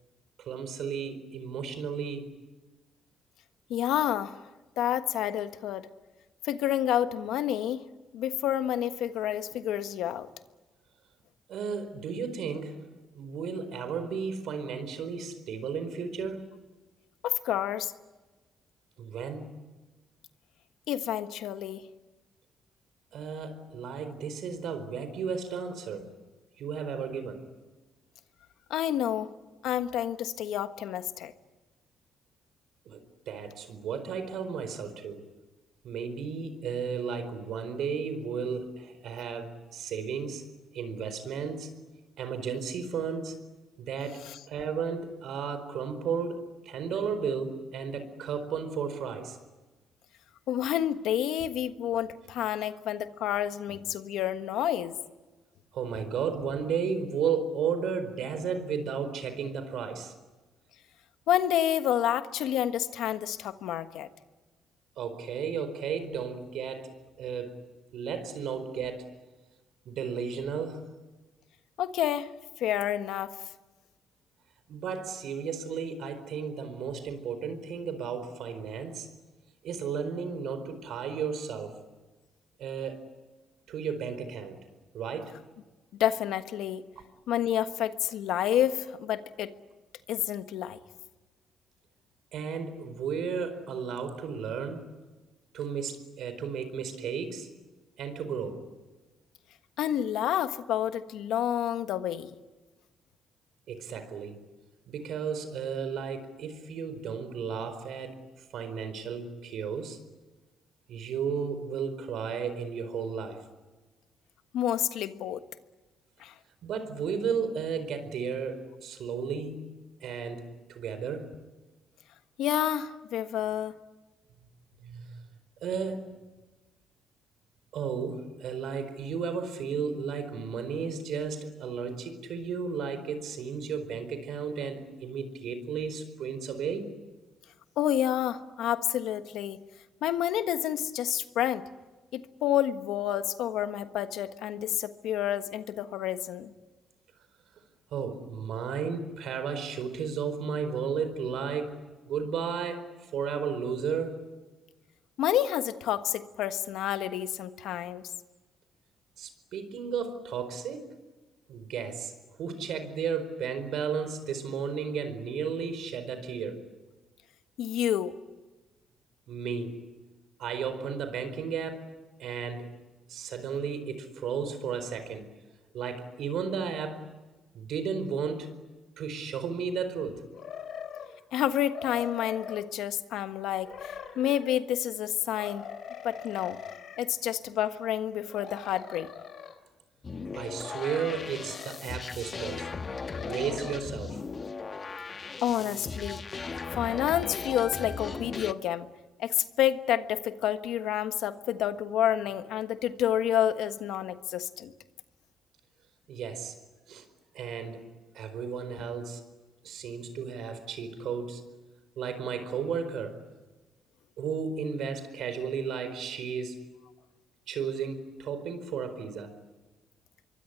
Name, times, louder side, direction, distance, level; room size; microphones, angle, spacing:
voice 1, 0.4-2.3 9.5-9.6 11.5-12.9 13.1-16.4 19.0-19.6 23.1-26.1 26.6-27.5 32.8-35.3 35.8-40.4 40.7-41.8 42.2-43.4 43.8-49.4 55.7-60.1 65.0-67.6 67.9-69.1 69.8-70.9 74.7-79.1 79.6-81.8 82.6-83.0 83.7-84.6 84.9-85.3 92.3-94.9 95.5-97.5 98.0-98.6 103.7-104.4 104.9-108.2 108.5-110.0 110.9-113.4 116.6-121.3 124.8-125.1 125.6-126.0 127.7-136.9 147.9-151.8 152.1-154.1 159.2-160.9 161.5-162.1 162.4-166.6 169.3-169.8 170.4-171.9 172.2-172.7 173.1-175.3 175.7-177.1 177.5-178.6 179.0-180.2 190.3-192.7 193.1-194.2 206.1-206.5 206.9-207.1 207.3-207.9 208.1-209.2 209.6-211.4 212.0-213.2 214.2-216.6 217.5-219.4, right 6 dB, 75° right, 4.5 m, -34 dB
voice 2, 3.7-4.4 4.8-5.9 6.4-7.8 8.1-10.3 17.2-17.9 20.9-21.9 28.7-29.3 29.6-31.3 44.2-44.4 50.5-55.0 61.3-64.1 71.8-72.3 72.6-73.3 86.0-86.9 87.3-89.5 90.1-90.8 99.8-102.3 114.5-115.5 116.2-116.3 122.4-123.8 137.8-139.6 140.0-141.7 142.1-146.5 155.2-158.0 167.6-168.2 181.3-185.7 186.0-186.6 187.0-189.1 195.4-196.3 196.7-198.9 199.2-204.7, left 11 dB, 85° left, 1.4 m, -29 dB
sound 1, 180.3-181.2 181.6-182.7 183.6-184.5 185.4-187.0 188.3-189.6 190.5-191.8 193.0-193.9, left 8 dB, 70° left, 3.0 m, -42 dB
sound 2, 190.0-198.5, left 4 dB, 35° left, 1.3 m, -37 dB
26.0 x 23.0 x 9.9 m
cardioid pair, 90°, 0 cm